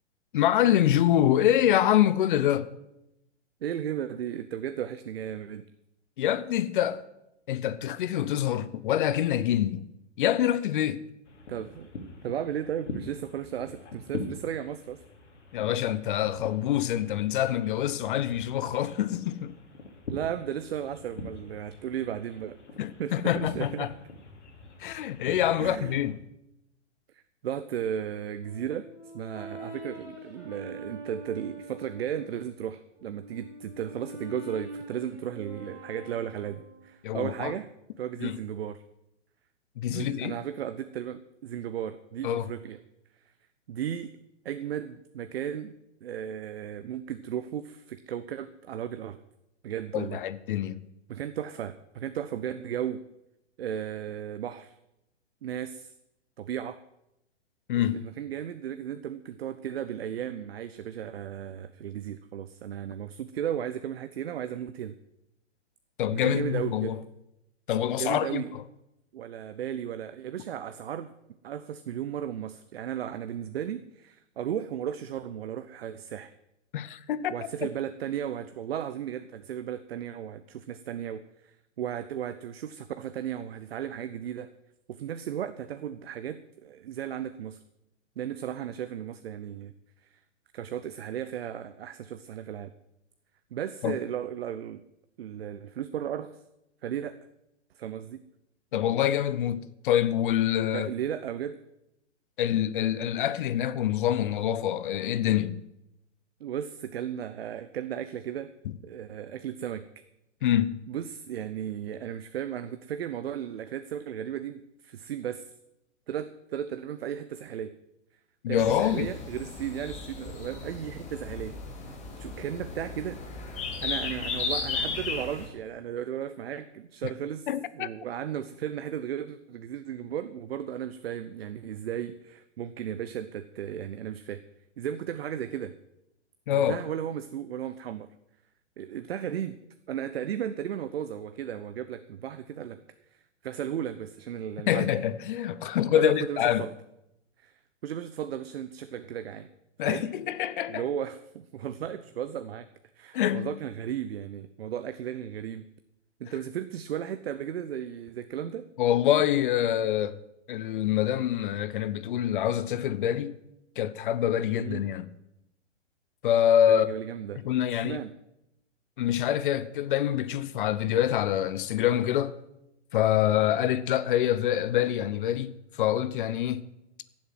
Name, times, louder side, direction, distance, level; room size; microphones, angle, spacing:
voice 1, 0.3-2.7 6.2-7.0 7.5-9.8 10.2-11.0 15.5-19.6 22.8-23.9 24.8-26.2 37.0-37.5 38.2-38.4 39.8-40.4 42.2-42.5 49.9-50.8 57.7-58.0 66.0-67.0 67.7-68.6 76.7-77.5 93.8-94.0 98.7-100.9 102.4-105.6 108.6-108.7 110.4-110.8 118.4-119.1 127.5-127.9 136.5-136.8 144.7-146.7 149.8-150.8 153.1-153.5 158.8-160.2 160.5-163.4 163.8-165.1 166.2-166.9 167.4-168.0 169.0-172.3 172.9-176.7, left 11 dB, 45° left, 0.8 m, -26 dB
voice 2, 3.6-5.7 11.5-11.9 12.2-15.0 20.1-22.6 23.0-23.9 25.6-26.0 27.1-28.9 29.1-37.7 38.0-38.8 39.9-42.8 43.7-44.1 44.4-45.7 46.0-49.2 49.6-50.2 51.1-53.0 53.6-54.8 55.4-55.9 56.4-56.8 57.8-65.0 66.1-66.9 67.9-68.5 69.1-71.1 71.4-76.3 77.3-84.5 84.9-87.6 88.2-89.7 90.0-90.1 90.5-92.7 93.5-94.8 95.2-96.4 96.8-97.2 97.7-98.2 100.7-101.6 106.4-108.5 108.8-109.8 110.9-115.5 116.1-117.7 118.5-123.2 123.8-127.5 127.7-134.4 134.8-135.7 136.5-138.1 138.8-139.6 139.9-142.8 143.4-145.0 145.9-146.7 147.4-149.5 149.8-150.1 150.7-152.7 153.0-155.7 156.2-158.7 164.6-164.8 166.7-167.4 167.7-168.1, right 9 dB, 55° right, 0.8 m, -35 dB
sound 1, 11.3-26.1, left 2 dB, 65° left, 2.9 m, -44 dB
Brass instrument, 28.4-32.4 32.9-37.0, right 2 dB, 5° right, 5.9 m, -44 dB
sound 2, 118.6-125.5, left 4 dB, 20° left, 2.4 m, -35 dB
15.5 x 7.4 x 7.7 m
hypercardioid pair, 130°, 36 cm